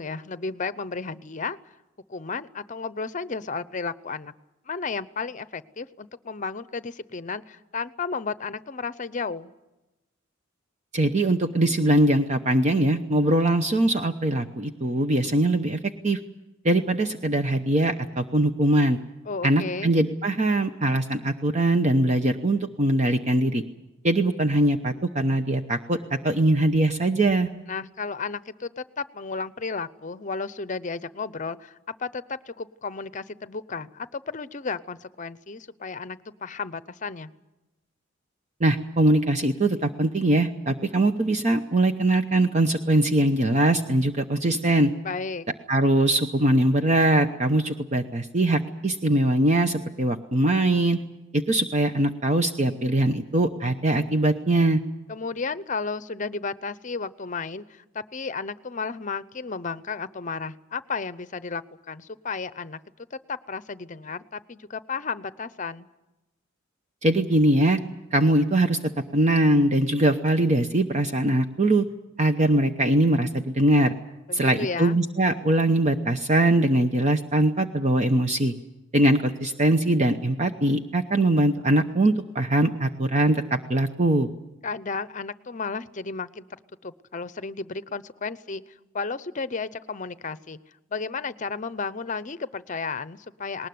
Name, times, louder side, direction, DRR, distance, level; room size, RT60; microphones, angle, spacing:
voice 1, 0.0-1.6 2.1-4.3 4.7-9.5 19.3-19.9 27.7-37.3 45.0-45.5 55.1-62.8 63.1-65.9 74.3-75.0 84.6-86.5 86.8-88.6 88.9-90.6 90.9-93.7, left 4 dB, 40° left, 15 dB, 0.7 m, -33 dB
voice 2, 10.9-15.8 16.0-16.2 16.6-19.0 19.4-23.6 24.0-26.0 26.2-27.5 38.6-44.9 45.7-51.0 51.3-54.8 67.0-67.8 68.1-68.8 69.1-71.9 72.2-73.9 74.3-78.5 78.9-84.3, right 1 dB, 35° right, 7 dB, 0.9 m, -22 dB
19.5 x 19.5 x 9.4 m, 1.0 s
head